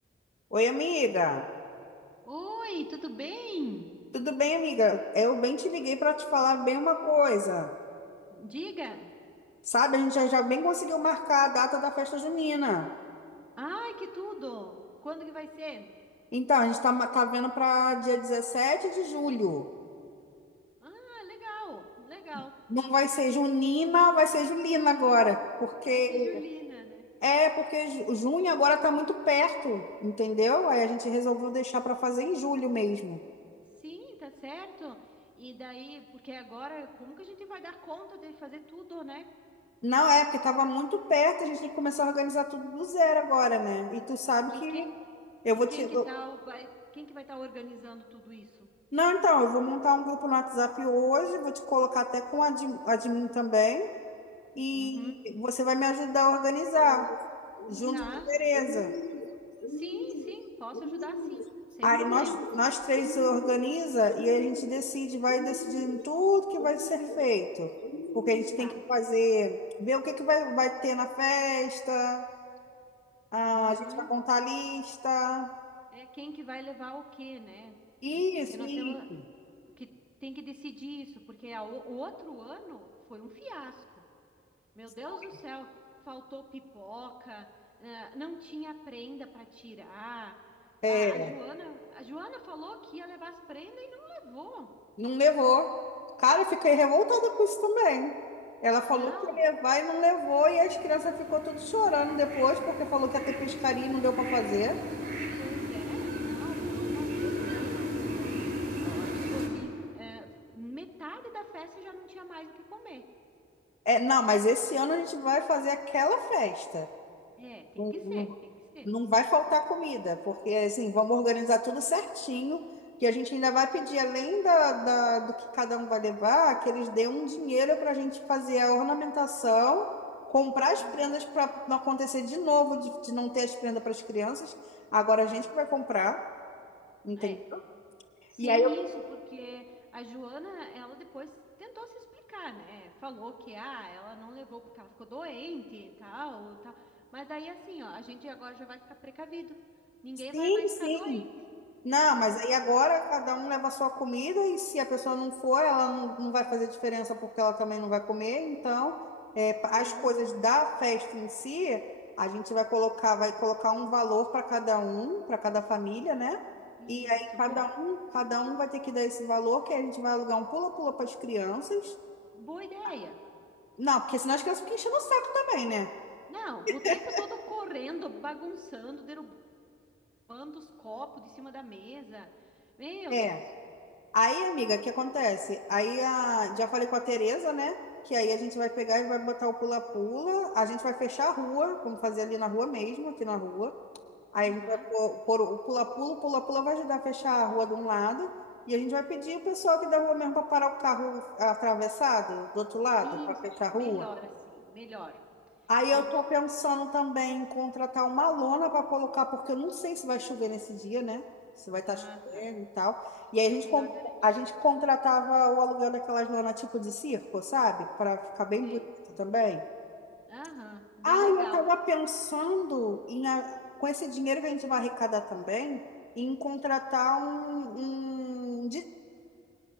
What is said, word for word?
Oi, amiga. Oi, tudo bem? Tudo bem, amiga? Eu bem te liguei para te falar bem uma coisa. Diga. Sabe, a gente já, já bem conseguiu marcar a data da festa junina. Ai, que tudo! Quando que vai ser? Então, a gente está tá tá vendo para dia dezessete de julho. Ah, legal, legal. Não vai ser junina, vai ser julina agora. Vai ser Porque Julina, né? é porque ju- junho agora está muito perto, entendeu? Aí a gente resolveu deixar para fazer em julho mesmo. Sim, tá certo. E daí, porque agora, como que a gente vai dar conta de fazer tudo, né? Não é, porque estava muito perto, a gente tem que começar a organizar tudo do zero agora, né? E tu sabe E quem, que eu vou te. quem que tá, vai, quem que vai estar organizando tudo isso? Não, então, eu vou montar um grupo no WhatsApp hoje, vou te colocar até com admin, admin também, e Uhum. você vai me ajudar a organizar, junto com a Tá? Tereza. Sim, sim, posso ajudar sim, sem Aí nós, problema. nós três se organiza e a gente decide, vai decidindo tudo que vai ser feito. Porque a gente tem Tá. que fazer, ver o que, que vai, vai ter na festa, ah, a gente vai Uhum. montar a lista. É quem que vai levar o quê, né? Porque Isso, nós temos isso. que tem que decidir isso, porque a o o outro ano foi um fiasco. Meu Deus do céu, faltou pipoca, eh, não tinha prenda para tirar. A, a É, Joana, a Joana falou que ia levar as prendas e não levou. não levou. Cara, eu fiquei revoltada com isso também. Ela falou que ia Não, levar e não levou, e as crianças ficou tudo chorando depois, porque falou que ia ter pescaria e não deu para fazer. pois é, não, foi uma vergonha. Ó, tipo assim, eh, metade da festa já não tinha mais o que comer. É, não, mas esse ano a gente vai fazer aquela festa. É, tem Não, que ser, não, tem que ser. não vai faltar comida, porque assim, vamos organizar tudo certinho, que a gente ainda vai pedir, além da, da- do que cada um vai levar, que eles dêem um dinheiro para a gente fazer a ornamentação, comprar as prendas para não acontecer de novo, de, de não ter as prendas para as crianças. Agora a gente que vai comprar, É. entendeu? E aí Sim, eu. isso, porque a Joana, ela depois tentou se explicar, né? Falou que ah, ela não levou porque ela ficou doente e tal, tal. Mas daí assim, ó, a gente agora já vai ficar precavido. Ninguém vai Sim, mais ficar sim. doente, Não, mas aí agora cada um leva a sua comida e se a pessoa não for, ela não, não vai fazer diferença porque ela também não vai comer. Então, é, as coisas da festa em si, a gente vai colocar, vai colocar um valor para cada um, para cada família, né? E aí Isso, cada boa. um, cada um vai ter que dar esse valor, que a gente vai alugar um pula-pula para as crianças. Boa ideia. Não, porque senão as crianças ficam enchendo o saco também, né? Não, o tempo todo correndo, bagunçando, derrubando os copos de cima da mesa. Meu Deus. É. Aí, amiga, o que acontece? Aí a- já falei com a Tereza, né? Que aí a gente vai pegar e vai botar o pula-pula. A gente vai fechar a rua, vamos fazer ali na rua mesmo, aqui na rua. Aí a gente vai Aham. pôr, pôr o pula-pula, o pula-pula vai ajudar a fechar a rua de um lado. E a gente vai pedir o pessoal aqui da rua mesmo para parar o carro atravessado do outro lado, para fechar a Isso, rua. melhor assim, melhor. Aí eu tô E pensando também em contratar uma lona para colocar, porque eu não sei se vai chover nesse dia, né? Se vai estar ah, tá. chovendo e tal. E aí a gente, Melhor con- a gente contratava o aluguel daquelas lonas tipo de circo, sabe? Para ficar bem sei. bonito também. Aham, bem Ah, eu legal. tava pensando em, a- com esse dinheiro que a gente vai arrecadar também, em contratar um, um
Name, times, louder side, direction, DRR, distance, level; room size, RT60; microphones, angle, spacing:
voice 1, 0.5-1.4 4.1-7.7 9.7-12.9 16.3-19.7 22.7-26.4 27.2-33.2 39.8-44.9 45.4-46.1 48.9-53.9 54.6-57.1 57.7-58.0 58.3-58.9 61.8-67.7 68.1-72.2 73.3-73.8 74.1-75.5 78.0-78.9 90.8-91.3 95.0-95.7 96.2-98.1 98.6-104.8 113.9-116.9 117.8-118.3 118.8-122.6 123.0-129.9 130.3-134.5 134.9-136.2 137.0-137.6 138.4-138.7 150.3-151.2 151.8-159.0 159.4-161.8 162.2-166.4 166.9-171.9 173.8-175.9 176.8-177.2 183.1-183.4 184.1-187.8 188.1-193.7 194.3-198.3 198.7-203.1 203.6-204.0 205.7-211.2 211.7-213.0 213.3-213.9 214.2-218.8 219.2-219.6 221.0-225.8 226.2-228.9, left 3 dB, 40° left, 8 dB, 0.7 m, -27 dB
voice 2, 2.2-3.9 8.3-9.1 13.6-15.9 20.8-22.5 25.9-27.1 33.8-35.0 35.4-39.3 44.5-45.0 45.5-48.7 54.7-55.2 57.9-58.3 59.7-62.3 68.6-68.8 73.5-74.1 75.9-77.8 78.1-79.1 79.8-79.9 80.2-83.8 84.7-85.7 86.0-87.5 87.8-90.3 90.9-94.7 98.9-99.4 105.4-108.4 108.8-113.0 117.4-118.9 130.8-131.1 135.3-135.5 137.1-137.4 138.3-141.3 141.6-146.9 147.1-149.6 150.0-151.3 152.2-152.4 159.6-160.1 166.8-167.7 172.3-173.1 176.3-179.4 180.3-182.3 182.8-183.4 194.4-194.9 203.0-203.4 203.7-205.2 205.9-206.1 211.8-212.5 213.6-213.9 218.6-218.8 220.3-221.6, equal, 5° right, 4 dB, 1.6 m, -43 dB
sound 1, 56.7-57.2 57.6-58.2 58.5-59.3 59.6-60.3 60.7-61.5 61.8-62.6 62.9-63.7 64.1-64.8 65.3-66.0 66.6-67.2 67.8-68.6, left 2 dB, 80° left, 0.8 m, -37 dB
sound 2, 100.2-109.5, left 1 dB, 55° right, 3.8 m, -35 dB
23.5 x 22.0 x 9.8 m, 2.7 s
head